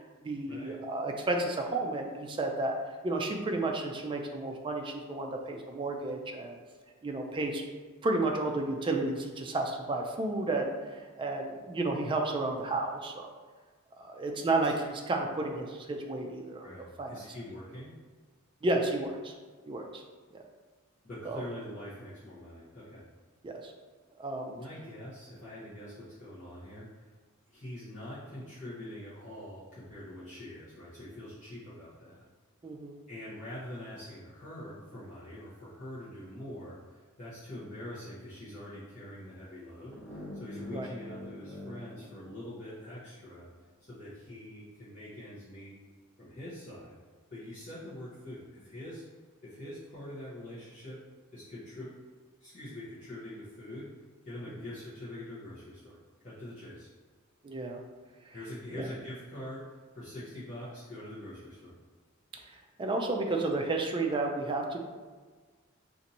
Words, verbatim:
the uh, expenses at home, and he said that, you know, she pretty much, since she makes the most money, she's the one that pays the mortgage and, you know, pays pretty much all the utilities. He just has to buy food, and, and you know, he helps around the house. So uh, it's not like he's kind of putting his, his weight either. Right. Is he working? Yes, he works. He works, yeah. But clearly um, the wife makes more money. Okay. Yes. Um, My guess, if I had to guess what's going on here, he's not contributing at all compared to what she is, right? So he feels cheap about that. Mm-hmm. And rather than asking her for money or for her to do more, that's too embarrassing because she's already carrying the heavy load. So he's reaching right. out to his friends for a little bit extra so that he can make ends meet from his side. But you said the word food. If his if his part of that relationship is contrib excuse me contributing to food, get him a gift certificate to a grocery store. Cut to the chase. Yeah. Here's a here's yeah. a gift card for sixty bucks. Go to the grocery store. And also because of the history that we have to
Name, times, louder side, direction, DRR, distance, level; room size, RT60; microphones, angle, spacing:
voice 1, 0.2-2.8 3.0-6.6 7.0-7.6 8.0-13.3 14.0-16.6 17.0-17.2 18.6-19.3 19.7-20.0 21.2-21.4 23.4-23.7 24.2-24.5 32.6-32.9 40.7-40.9 57.4-57.8 58.7-58.9 62.8-64.8, right 2 dB, 25° right, 2 dB, 0.3 m, -32 dB
voice 2, 16.6-17.9 21.0-23.0 24.5-27.1 27.5-32.2 33.1-43.5 43.9-45.7 46.2-46.9 47.3-49.0 49.4-51.0 51.3-51.9 52.4-53.9 54.2-56.0 56.2-56.9 58.3-61.7, left 1 dB, 35° left, -12 dB, 0.9 m, -44 dB
sound 1, 39.9-43.0, left 1 dB, 5° left, 0.8 m, -45 dB
2.7 x 2.5 x 4.1 m, 1.4 s
head